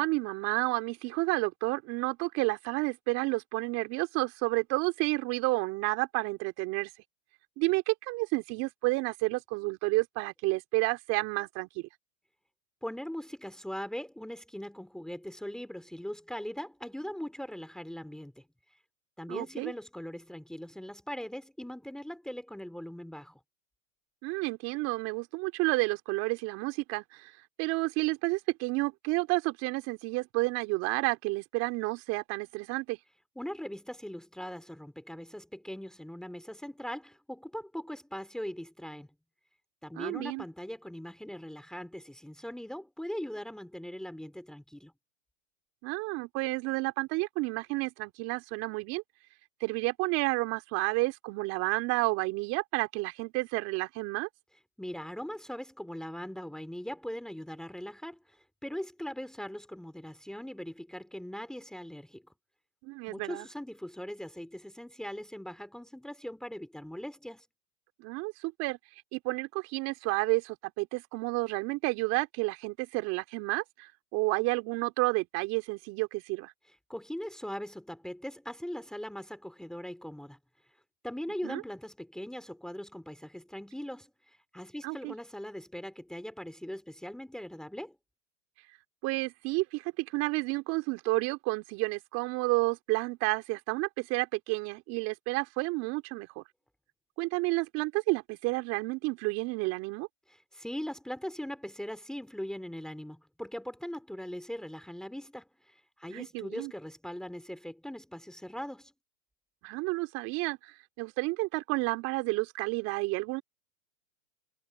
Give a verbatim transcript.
A mi mamá o a mis hijos al doctor, noto que la sala de espera los pone nerviosos, sobre todo si hay ruido o nada para entretenerse. Dime, ¿qué cambios sencillos pueden hacer los consultorios para que la espera sea más tranquila? Poner música suave, una esquina con juguetes o libros y luz cálida ayuda mucho a relajar el ambiente. También Ok, sirven los colores tranquilos en las paredes y mantener la tele con el volumen bajo. mm, entiendo, me gustó mucho lo de los colores y la música, pero si el espacio es pequeño, ¿qué otras opciones sencillas pueden ayudar a que la espera no sea tan estresante? Unas revistas ilustradas o rompecabezas pequeños en una mesa central ocupan poco espacio y distraen. Ah, También una bien. pantalla con imágenes relajantes y sin sonido puede ayudar a mantener el ambiente tranquilo. Ah, pues lo de la pantalla con imágenes tranquilas suena muy bien. ¿Serviría poner aromas suaves como lavanda o vainilla para que la gente se relaje más? Mira, aromas suaves como lavanda o vainilla pueden ayudar a relajar, pero es clave usarlos con moderación y verificar que nadie sea alérgico. Mm, es Muchos verdad. usan difusores de aceites esenciales en baja concentración para evitar molestias. Ah, súper. ¿Y poner cojines suaves o tapetes cómodos realmente ayuda a que la gente se relaje más? ¿O hay algún otro detalle sencillo que sirva? Cojines suaves o tapetes hacen la sala más acogedora y cómoda. También Ujú. ayudan plantas pequeñas o cuadros con paisajes tranquilos. ¿Has Ah, visto ok. alguna sala de espera que te haya parecido especialmente agradable? Pues sí, fíjate que una vez vi un consultorio con sillones cómodos, plantas y hasta una pecera pequeña y la espera fue mucho mejor. Cuéntame, ¿las plantas y la pecera realmente influyen en el ánimo? Sí, las plantas y una pecera sí influyen en el ánimo, porque aportan naturaleza y relajan la vista. Hay Ay, qué estudios bien. que respaldan ese efecto en espacios cerrados. Ah, no lo sabía. Me gustaría intentar con lámparas de luz cálida y algún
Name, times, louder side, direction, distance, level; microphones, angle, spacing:
voice 1, 0.0-6.9 7.6-11.9 19.3-19.7 24.2-27.3 27.6-33.0 39.9-40.4 45.8-49.0 49.6-54.3 62.8-63.5 68.0-68.8 69.1-76.5 81.4-81.6 84.8-85.1 89.0-96.4 97.2-100.1 106.1-106.7 109.6-113.4, right 24 dB, 40° right, 3.6 m, -30 dB
voice 2, 12.8-18.4 19.2-23.4 33.4-39.1 39.8-44.9 54.8-58.2 58.6-62.2 63.1-67.5 76.9-80.4 81.0-84.1 84.5-87.9 100.3-108.9, equal, ahead, 2.9 m, -40 dB
hypercardioid pair, 130°, 40 cm